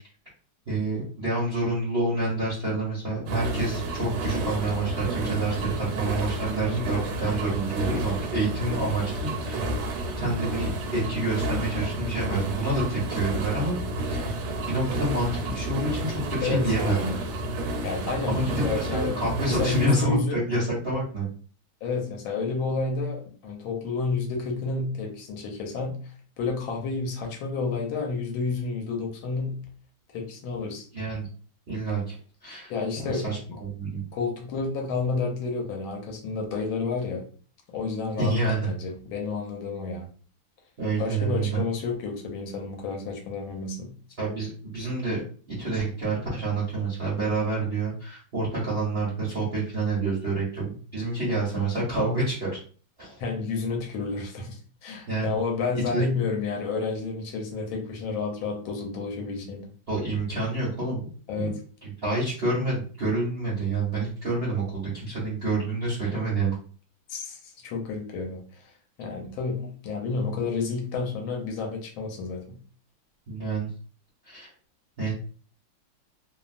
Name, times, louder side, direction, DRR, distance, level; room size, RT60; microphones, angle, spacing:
voice 1, 0.7-9.7 10.2-14.4 14.6-17.0 18.3-21.3 30.9-31.3 31.7-32.2 32.4-32.7 33.0-34.0 38.2-38.7 40.8-41.6 44.2-52.5 53.0-53.2 55.1-55.4 55.9-56.0 59.9-61.0 61.3-61.5 61.8-66.5 73.3-73.7 74.2-74.5 75.0-75.1, right 2 dB, 55° right, -7 dB, 0.6 m, -28 dB
sound 1, 3.3-19.9, right 1 dB, 80° right, 1.4 m, -30 dB
voice 2, 16.4-17.2 17.8-19.1 19.4-20.4 21.8-26.0 26.4-29.6 30.1-30.9 32.7-33.6 34.1-37.2 37.7-40.1 41.0-43.9 53.2-59.7 61.3-61.6 67.1-68.6 69.0-72.6, left 4 dB, 75° left, 3 dB, 1.4 m, -30 dB
3.3 x 2.0 x 2.4 m, 0.41 s
omnidirectional pair, 2.3 m